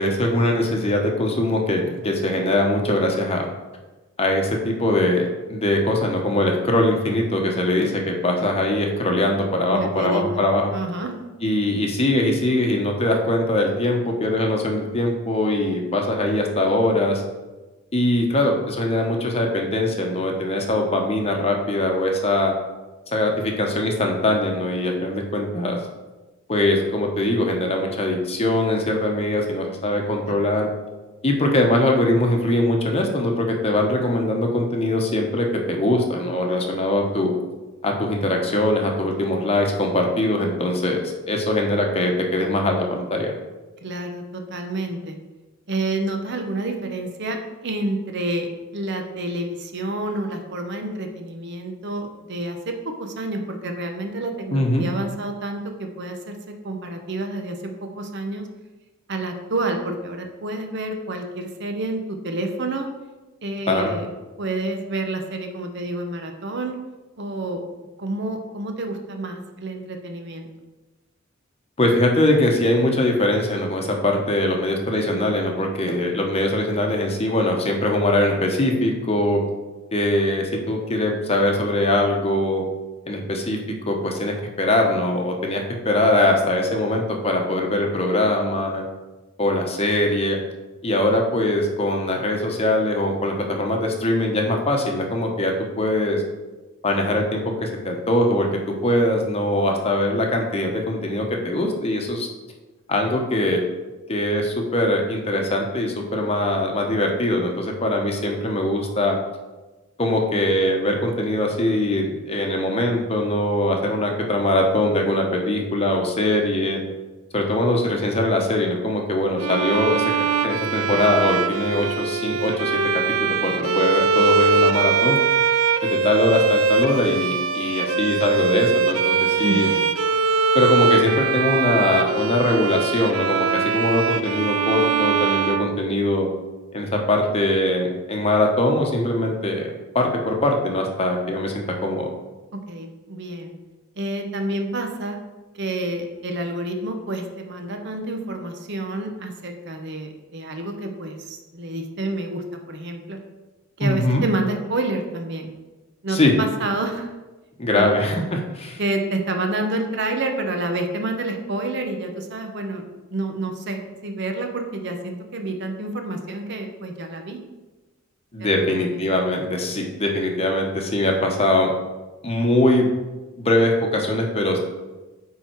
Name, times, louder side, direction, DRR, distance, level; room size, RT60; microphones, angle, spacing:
voice 1, 0.0-3.5 4.2-10.7 11.4-17.2 17.9-22.5 23.1-25.8 26.5-30.7 31.2-37.4 37.8-43.3 54.5-54.9 63.7-63.9 71.8-79.4 79.9-82.6 83.1-83.6 83.9-88.8 89.4-90.4 90.8-96.2 96.8-98.5 98.8-102.3 102.9-103.6 104.1-109.2 110.0-116.8 117.3-120.0 120.4-122.7 123.2-125.2 125.8-129.7 130.5-136.3 136.7-142.1 153.8-154.2 156.1-156.3 157.6-158.8 168.3-171.7 172.2-172.9 173.4-174.6, left 1 dB, 30° left, 2 dB, 1.0 m, -22 dB
voice 2, 9.7-10.4 10.7-11.1 30.3-30.4 43.8-45.2 45.7-58.5 59.1-62.9 63.4-64.1 64.4-66.8 67.2-67.6 68.0-70.5 129.4-129.9 142.5-143.5 144.0-145.2 145.5-153.2 153.8-155.5 156.0-157.1 157.7-158.0 158.8-167.4 168.4-169.0, right 2 dB, 60° right, 5 dB, 0.8 m, -29 dB
Bowed string instrument, 119.4-136.4, right 5 dB, 85° right, 0.5 m, -21 dB
8.9 x 3.7 x 4.5 m, 1.1 s
head